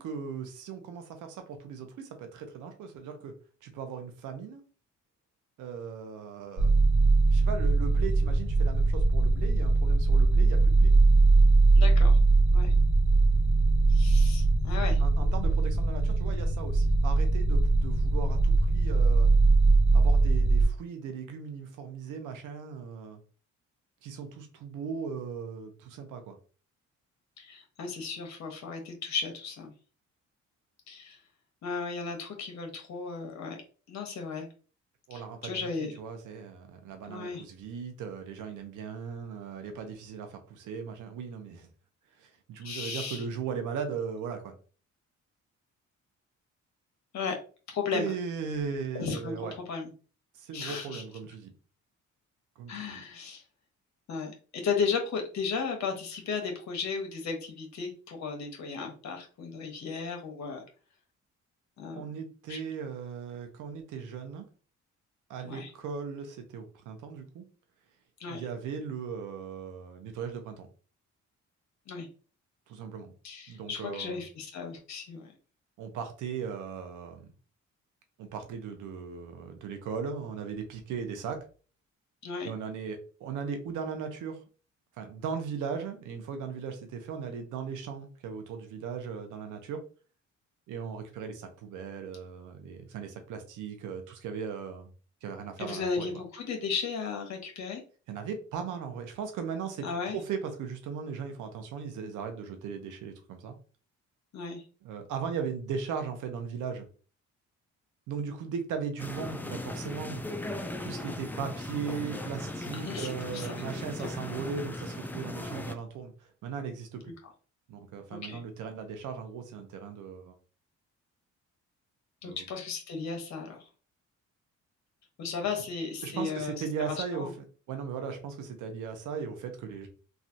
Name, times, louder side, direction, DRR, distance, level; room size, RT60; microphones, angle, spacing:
voice 1, 0.0-3.3 3.6-4.6 5.6-6.7 7.3-10.9 15.0-19.3 19.9-23.2 24.0-26.4 35.1-35.7 36.0-41.7 42.2-44.6 47.9-49.6 50.3-51.5 52.6-53.0 61.9-64.5 65.3-67.4 68.3-70.7 72.7-73.1 73.5-74.2 75.8-77.3 78.2-81.5 82.4-84.4 85.0-89.8 90.7-94.9 95.2-96.1 98.1-103.6 104.8-106.9 108.1-110.3 110.8-117.1 117.7-120.4 122.2-122.4 126.0-127.3 127.7-129.9, right 6 dB, 85° right, 6 dB, 0.8 m, -38 dB
sound 1, 6.6-20.7, right 3 dB, 40° right, 1.2 m, -21 dB
voice 2, 11.8-12.2 12.5-12.7 13.9-15.0 27.4-29.7 30.9-31.2 31.6-33.6 33.9-34.5 35.1-35.9 37.1-37.4 42.6-43.2 47.1-47.4 47.7-48.1 48.9-49.9 50.5-51.0 52.7-53.4 54.1-60.6 61.8-62.0 62.5-62.6 65.4-65.7 68.2-68.4 71.9-72.1 73.2-75.3 82.2-82.5 95.6-97.8 99.8-100.2 104.3-104.6 112.8-113.6 114.0-114.1 117.0-117.1 118.1-118.4 122.2-123.6 125.2-127.3, left 5 dB, 65° left, 3 dB, 1.1 m, -35 dB
sound 2, 109.0-115.8, left 1 dB, 5° left, 0.3 m, -38 dB
3.2 x 2.4 x 2.7 m, 0.38 s
cardioid pair, 90°, 30 cm